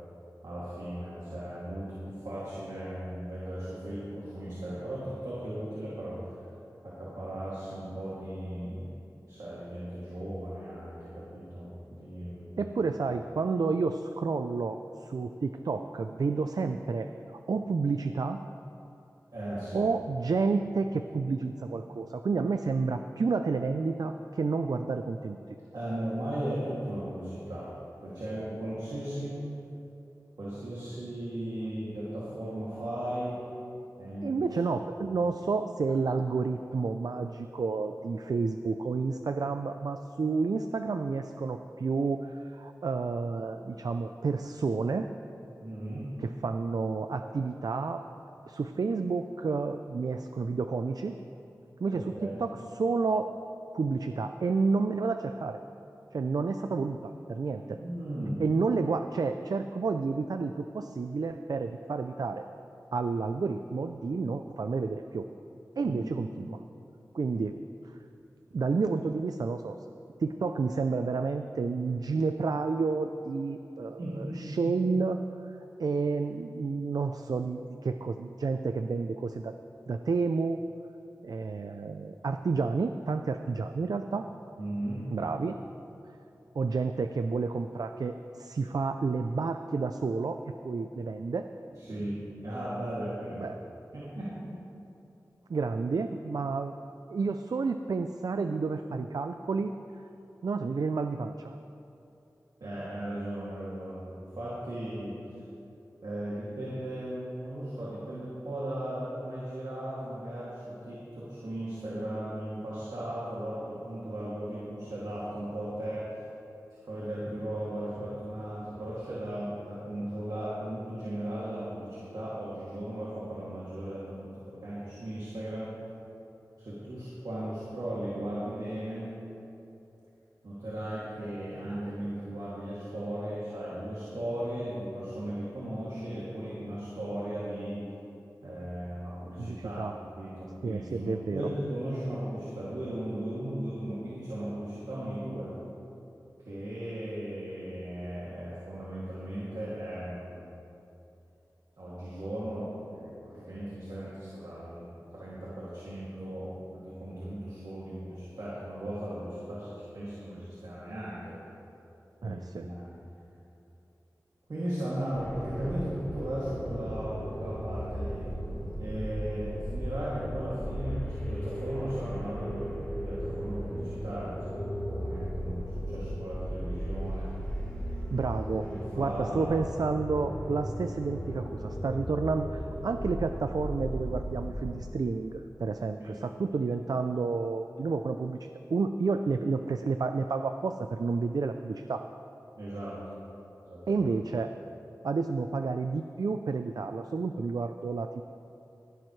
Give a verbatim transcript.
alla fine, cioè è molto più facile vendere su Facebook o su Instagram, però TikTok è utile per accaparrarsi un po' di, sai, di gente giovane anche, capito? Quindi... Eppure sai, quando io scrollo su TikTok vedo sempre o pubblicità eh, sì. o gente che pubblicizza qualcosa, quindi a me sembra più una televendita che non guardare contenuti. Eh, ormai è tutta una pubblicità, perché qualsiasi, qualsiasi piattaforma fai... Eh... Invece no, non so se è l'algoritmo magico di Facebook o Instagram, ma su Instagram mi escono più, eh, diciamo, persone mm-hmm. che fanno attività. Su Facebook mi escono video comici, invece okay. su TikTok solo pubblicità, e non me ne vado a cercare, cioè non è stata voluta per niente mm. e non le guardo, cioè cerco poi di evitare il più possibile per far evitare all'algoritmo di non farmi vedere più, e invece continua. Quindi dal mio punto di vista non so, TikTok mi sembra veramente un ginepraio di uh, Shein e non so che cosa, gente che vende cose da, da Temu, eh, artigiani, tanti artigiani in realtà, mm. bravi, o gente che vuole comprare, che si fa le barche da solo e poi le vende. Sì, ah, beh. Grandi, ma io solo il pensare di dover fare i calcoli, non so, mi viene il mal di pancia. Eh, no, no. Infatti Eh, dipende, non lo so, dipende un po' da, da come hai girato, magari su TikTok, su Instagram in passato, dopo appunto l'algoritmo si adatta un po' a te, ti fa vedere più roba rispetto a un altro, però c'è da, da controllare. Comunque in generale la pubblicità oggigiorno la fa per la maggiore del tutto, perché anche su Instagram, se tu quando scrolli guardi bene, noterai che anche mentre guardi le storie, sai, due storie di persone che conosci e poi una storia di eh, una pubblicità. Sì, sì, è vero. Due che conosci una pubblicità, due uno, due uno, due uno, quindi c'è una pubblicità ogni due, che fondamentalmente è, oggigiorno praticamente c'è stato un trenta per cento di contenuto solo di pubblicità, che una volta la pubblicità, se ci pensi, non esisteva neanche. Eh sì. Quindi sta andando praticamente tutto verso quella, quella parte lì, e finirà che poi alla fine queste piattaforme saranno anche piattaforme pubblicitarie, come è successo con la televisione. Bravo, guarda, stavo pensando la stessa identica cosa, sta ritornando anche le piattaforme dove guardiamo i film di streaming, per esempio, sta tutto diventando di nuovo con la pubblicità. Un, io le, le, ho prese, le, le pago apposta per non vedere la pubblicità. Esatto. E invece adesso devo pagare di più per evitarlo. A questo punto mi guardo la tivù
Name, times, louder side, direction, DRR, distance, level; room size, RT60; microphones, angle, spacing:
voice 1, 0.4-6.2 6.8-8.9 9.3-12.5 19.3-19.8 25.7-27.7 28.0-29.4 30.4-33.4 34.0-34.3 45.6-46.1 51.9-52.4 57.6-58.4 65.8-66.0 74.0-74.7 84.6-85.1 91.8-92.2 92.4-93.6 93.9-94.5 102.6-104.1 104.4-105.1 106.0-116.1 116.7-125.7 126.6-129.1 130.4-137.8 138.4-139.8 140.2-145.5 146.4-150.5 151.8-161.4 162.2-163.0 164.5-168.3 168.8-172.7 173.0-174.6 174.9-177.3 178.5-179.5 186.0-186.2 192.6-193.0 193.7-194.0, right 1 dB, 90° right, -9 dB, 2.4 m, -37 dB
voice 2, 12.6-17.1 17.5-18.4 19.7-25.4 34.2-45.1 46.2-48.0 48.5-51.1 51.8-53.3 53.7-55.6 56.1-57.8 58.4-62.4 62.9-65.3 65.8-66.6 67.1-67.6 68.5-69.8 70.2-75.2 75.4-75.5 75.8-79.5 79.9-80.6 81.2-84.2 85.1-85.6 86.6-90.4 90.6-91.5 93.4-93.6 95.5-96.7 97.1-99.7 100.4-101.3 139.4-139.9 140.6-141.4 162.2-162.7 178.1-178.6 179.0-192.0 193.9-194.5 195.0-198.2, right 4 dB, 75° right, 7 dB, 0.4 m, -30 dB
sound 1, 165.1-184.9, equal, 20° left, 3.0 m, -36 dB
18.5 x 11.5 x 3.2 m, 2.8 s
wide cardioid pair, 55°, 7 cm